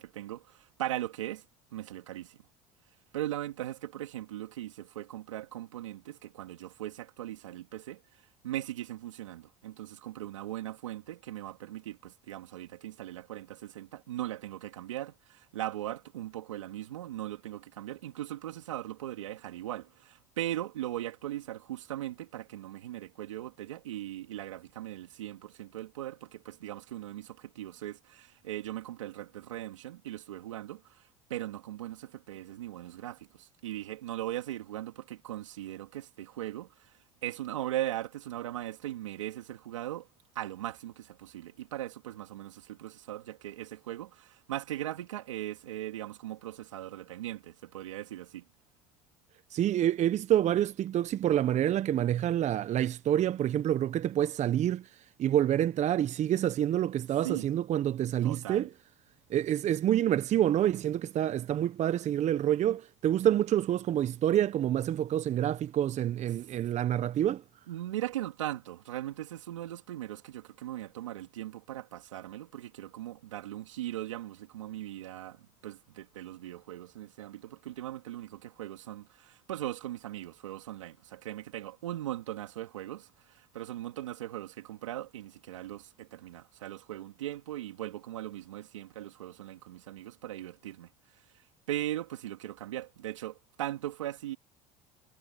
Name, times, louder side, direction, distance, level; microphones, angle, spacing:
voice 1, 0.0-1.4 1.7-2.4 3.1-8.0 8.4-40.1 40.3-48.4 57.2-57.5 58.2-58.7 66.3-66.4 67.7-90.9 91.7-94.4, right 13 dB, 90° right, 2.8 m, -39 dB
voice 2, 49.5-54.9 55.2-58.7 59.3-67.4, right 11 dB, 50° right, 1.1 m, -27 dB
hypercardioid pair, 75°, 16 cm